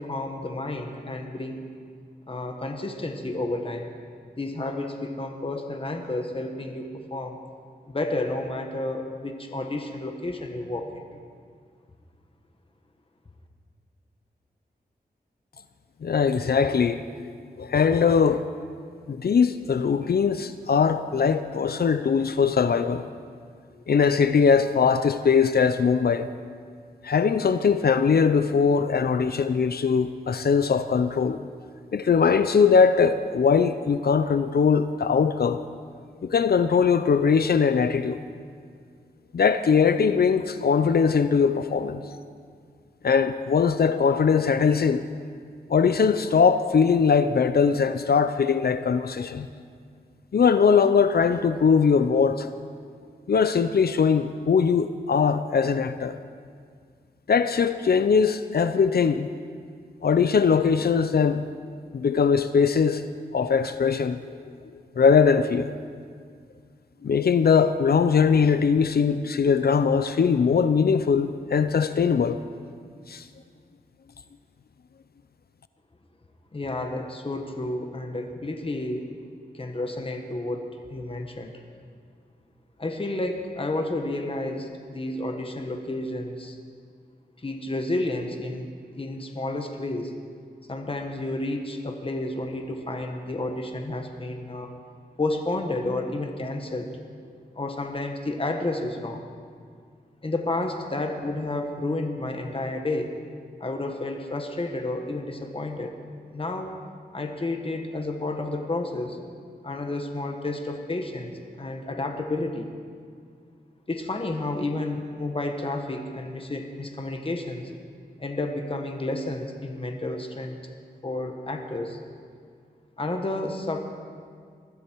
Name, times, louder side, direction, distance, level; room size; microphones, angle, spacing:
voice 1, 0.0-1.7 2.3-3.9 4.4-7.4 7.9-11.2 76.5-79.1 79.5-81.5 82.8-86.5 87.4-90.1 90.7-94.7 95.2-96.9 97.5-99.3 100.2-103.2 103.6-105.9 106.3-106.7 107.1-109.2 109.6-112.7 113.9-117.7 118.2-120.6 121.0-122.0 123.0-123.8, left 2 dB, 35° left, 1.5 m, -31 dB
voice 2, 16.0-17.0 17.6-18.4 19.1-23.1 23.9-26.3 27.0-31.4 31.9-35.6 36.2-38.2 39.3-42.2 43.0-45.1 45.7-49.5 50.3-52.5 53.3-56.2 57.3-59.3 60.0-61.4 61.9-63.0 63.3-64.4 65.0-65.7 67.0-72.4 73.1-73.2, left 6 dB, 70° left, 0.6 m, -21 dB
21.0 x 13.5 x 4.7 m
wide cardioid pair, 75°, 17 cm